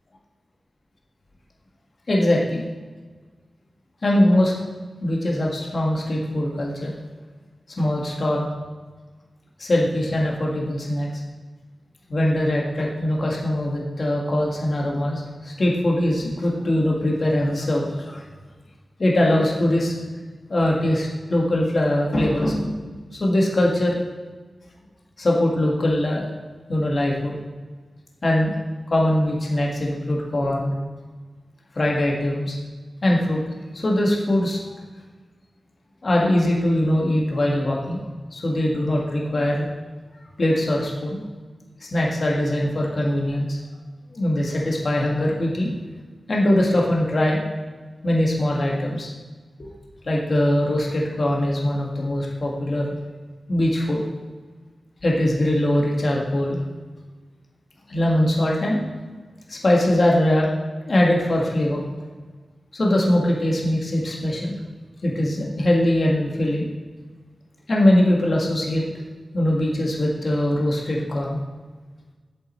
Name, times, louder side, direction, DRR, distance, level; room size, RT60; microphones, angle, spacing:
voice 1, 2.1-2.6 4.0-4.5 5.0-6.9 7.8-8.5 9.6-11.1 12.1-18.2 19.0-19.9 20.5-22.9 23.2-24.0 25.2-26.3 26.7-27.3 28.2-28.5 28.9-30.7 31.7-32.6 33.0-34.6 36.0-38.0 38.3-39.7 40.4-41.2 41.8-43.6 44.1-45.7 46.3-47.4 48.0-49.1 50.0-52.9 53.5-54.0 55.0-56.6 57.9-58.8 59.5-60.5 60.9-61.8 62.7-64.6 65.0-66.7 67.7-68.8 69.3-71.4, left 1 dB, 50° left, -2 dB, 1.6 m, -21 dB
7.5 x 7.4 x 4.3 m, 1.4 s
wide cardioid pair, 105°, 0 cm